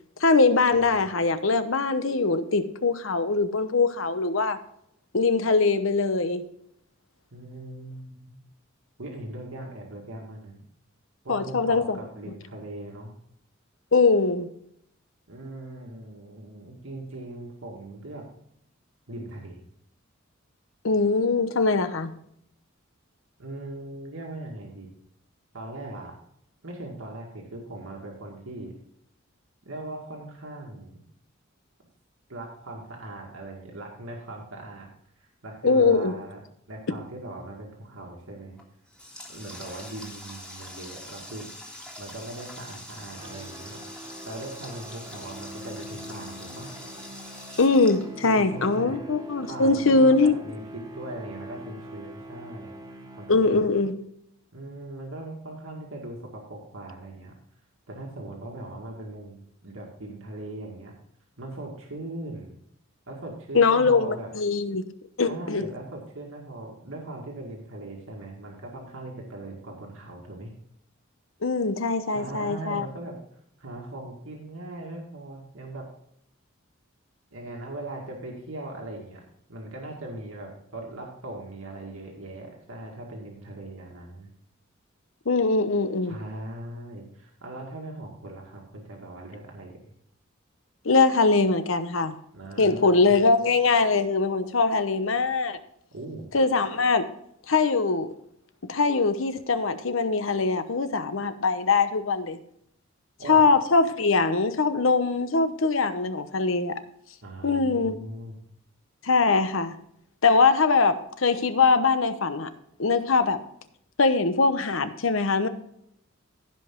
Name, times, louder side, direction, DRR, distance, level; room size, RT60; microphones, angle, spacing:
voice 1, 0.2-4.6 5.1-6.4 11.3-12.0 13.9-14.5 20.8-22.1 35.6-36.1 47.6-50.4 53.3-53.9 63.5-64.8 65.2-65.7 71.4-72.9 85.3-86.2 90.8-92.2 92.6-95.6 96.3-97.1 97.5-98.1 98.7-102.4 103.3-106.7 107.4-108.0 109.0-109.7 110.2-112.5 112.8-113.4 114.0-115.5, left 4 dB, 70° left, 11 dB, 0.9 m, -22 dB
voice 2, 7.3-8.4 9.0-10.6 11.2-13.1 15.3-18.3 19.1-19.6 23.4-24.9 25.5-26.1 26.6-28.7 29.6-31.0 32.3-34.9 35.2-36.4 36.7-38.6 39.3-41.5 42.0-43.8 44.2-46.7 48.2-49.0 49.5-53.6 54.5-57.3 57.9-60.9 61.4-62.6 63.1-64.3 65.3-70.5 72.1-73.2 73.6-75.9 77.3-79.2 79.5-84.3 86.0-89.8 92.3-93.2 95.9-96.3 103.2-103.4 107.2-108.4, right 2 dB, 80° right, -1 dB, 2.0 m, -39 dB
Water tap faucet, 38.5-48.7, left 1 dB, 5° left, 1.8 m, -44 dB
sound 1, 43.1-53.9, right 1 dB, 20° right, 1.0 m, -43 dB
15.5 x 5.4 x 3.7 m, 0.71 s
head